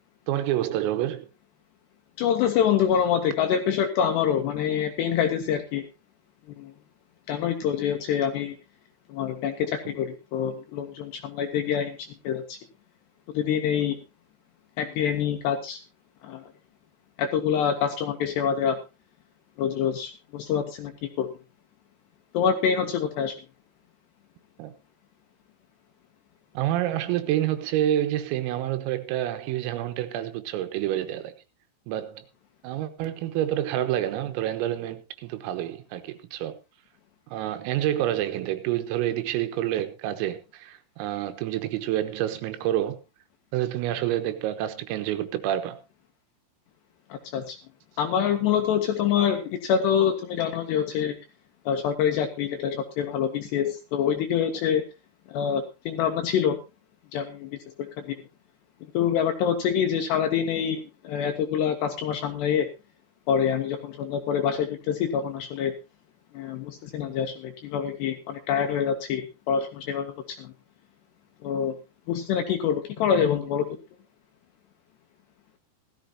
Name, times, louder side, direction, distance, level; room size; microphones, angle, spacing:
voice 1, 0.3-1.3 9.9-10.0 24.6-24.8 26.6-31.3 31.9-32.2 32.6-36.6 37.3-43.0 43.5-45.8, right 12 dB, 85° right, 3.8 m, -28 dB
voice 2, 2.2-5.9 6.6-6.7 7.3-8.6 9.1-12.0 12.2-12.6 13.3-14.0 14.8-15.8 16.3-16.4 17.2-18.8 19.6-20.9 21.2-21.3 22.3-23.3 47.1-47.6 48.0-51.2 51.7-54.8 55.3-56.6 57.1-57.5 58.0-58.2 58.9-62.7 63.3-65.7 66.3-70.1 70.4-70.5 71.4-71.7 72.1-73.7, left 8 dB, 75° left, 2.6 m, -26 dB
16.5 x 13.5 x 2.9 m
omnidirectional pair, 6.0 m